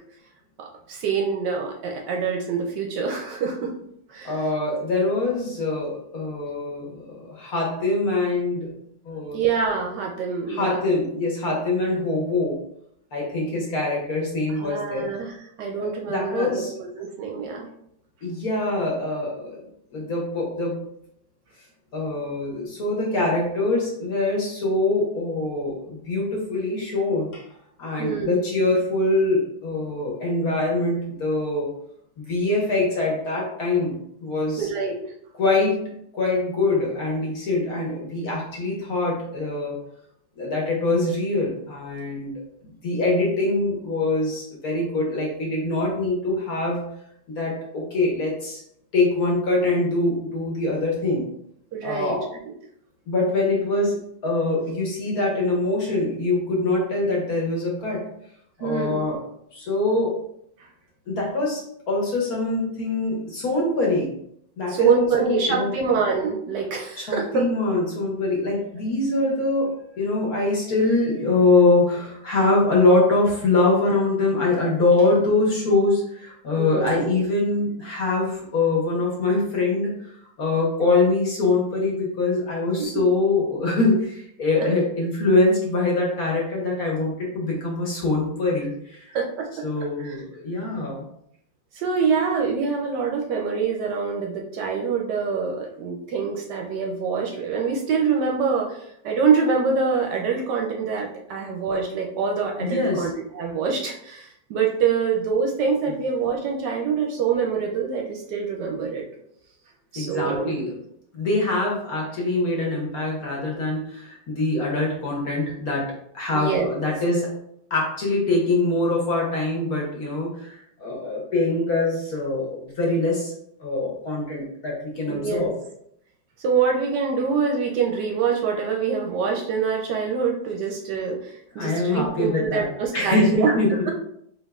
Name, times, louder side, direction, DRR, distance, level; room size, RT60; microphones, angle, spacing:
voice 1, 0.6-3.7 4.1-4.4 9.3-10.8 14.6-17.7 28.0-28.3 34.6-34.9 51.7-52.2 58.6-59.1 60.6-60.7 64.7-67.5 76.6-77.3 82.8-82.9 84.6-84.7 89.1-89.6 90.0-90.2 91.7-109.0 109.9-110.5 116.3-116.7 125.1-125.5 126.4-133.9, right 5 dB, 70° right, 1 dB, 1.1 m, -25 dB
voice 2, 4.2-8.7 9.0-9.4 10.5-12.6 13.1-15.1 15.8-16.7 18.2-19.6 19.9-20.8 21.9-27.4 27.8-31.7 32.2-34.7 35.3-35.8 36.1-39.8 40.4-42.3 42.8-46.8 47.3-48.6 48.9-51.2 51.8-52.2 53.1-58.0 58.6-59.2 59.5-60.2 61.1-64.1 64.6-65.7 67.1-69.7 70.0-89.1 89.6-91.0 102.6-103.1 105.9-106.0 109.9-110.8 111.1-115.9 116.1-117.3 117.7-123.3 123.6-125.5 131.6-132.7 132.9-133.7, left 2 dB, 55° left, -3 dB, 1.4 m, -24 dB
4.3 x 3.3 x 2.3 m, 0.72 s
omnidirectional pair, 2.1 m